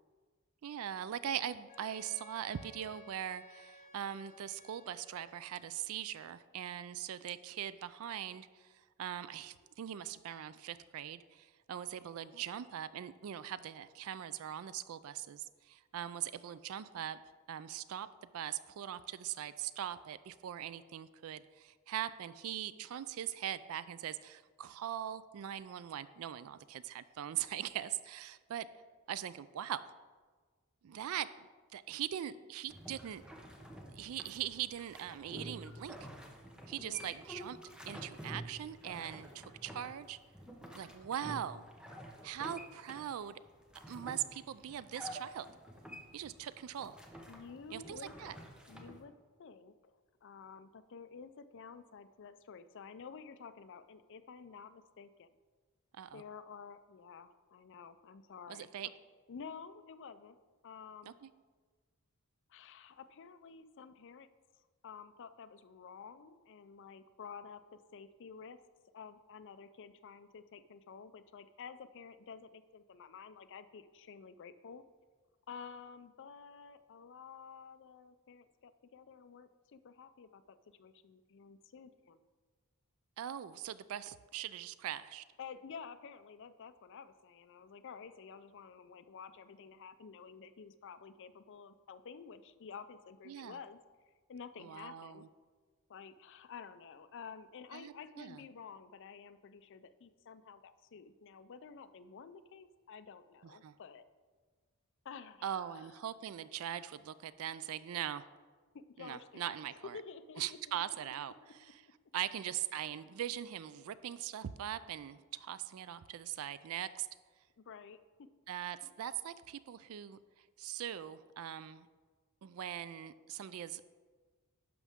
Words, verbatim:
Yeah, like I I I saw a video where, um, the school bus driver had a seizure, and so the kid behind, um, I think he must have been around fifth grade, uh, was able to jump up and, you know, have the cameras are on the school buses, um, was able to jump up, um, stop the bus, pull it off to the side, stop it before anything could happen. He turns his head back and says, "Call nine one one," knowing all the kids had phones, I guess. But I was thinking, "Wow, that that he didn't he didn't he he he didn't, um, he didn't even blink. He just, like, jumped into action and took charge. Like, wow, how proud must people be of this child? He just took control. You You know, things like would that. you would think, um, but there is a downside to that story. So I know what you're talking about, and if I'm not mistaken, Uh-oh. there are yeah, I know. I'm Was it sorry. fake? Okay. No, it wasn't. Um, Okay. apparently some parents um, thought that was wrong and like brought up the safety risks of another kid trying to take control, which like as a parent doesn't make sense in my mind. Like I'd be extremely grateful. Um, but a lot of parents got together and weren't super happy about that situation and sued him. Oh, so the bus shoulda just crashed. Uh, yeah, apparently that that's what I was saying. I was like, all right, so y'all just want to like watch everything to happen, knowing that he was probably capable of helping, which he obviously proved he Yeah. was, and nothing happened. Wow. Like, I don't know. Um, and I That's I could yeah. be wrong, but I am pretty sure that he somehow got sued. Now, whether or not they won the case, I don't know, Uh-huh. but I don't Oh, I'm hoping the judge would look at that and say, "No, know. Y'all are no, not stupid. in my court. Toss it out." I can just I envision him ripping stuff up and tossing it off to the side. Next. Right. That's that's like people who sue, um, when somebody is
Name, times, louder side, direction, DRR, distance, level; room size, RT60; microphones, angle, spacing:
voice 1, 0.6-8.7 9.0-17.2 17.5-18.1 18.3-28.7 29.1-29.8 30.8-33.2 34.0-36.0 36.7-37.6 37.9-40.2 40.7-41.6 42.2-43.4 43.9-45.5 46.1-47.0 47.7-48.3 55.9-56.2 58.5-58.9 61.1-61.3 83.2-85.2 93.3-93.6 94.6-95.3 97.7-98.4 103.4-103.8 105.4-108.3 109.0-110.0 110.4-111.8 112.1-117.1 118.5-120.2 120.6-121.9 122.4-123.8, right 10 dB, 70° right, 15 dB, 0.3 m, -41 dB
Wind instrument woodwind instrument, 1.7-5.4, left 2 dB, 35° left, 1.5 m, -57 dB
sound 1, 32.7-49.0, equal, 5° right, 0.8 m, -50 dB
voice 2, 36.8-37.1 47.3-48.1 48.7-49.1 49.4-50.0 50.2-55.3 56.1-58.9 59.3-60.4 60.6-61.2 62.5-64.3 64.8-68.6 68.9-74.8 75.5-82.2 85.4-93.8 94.3-95.3 95.9-104.1 105.0-105.9 108.7-111.0 117.6-118.3 118.8-118.9, left 6 dB, 55° left, 12 dB, 0.4 m, -51 dB
11.0 x 6.1 x 3.6 m, 1.4 s
head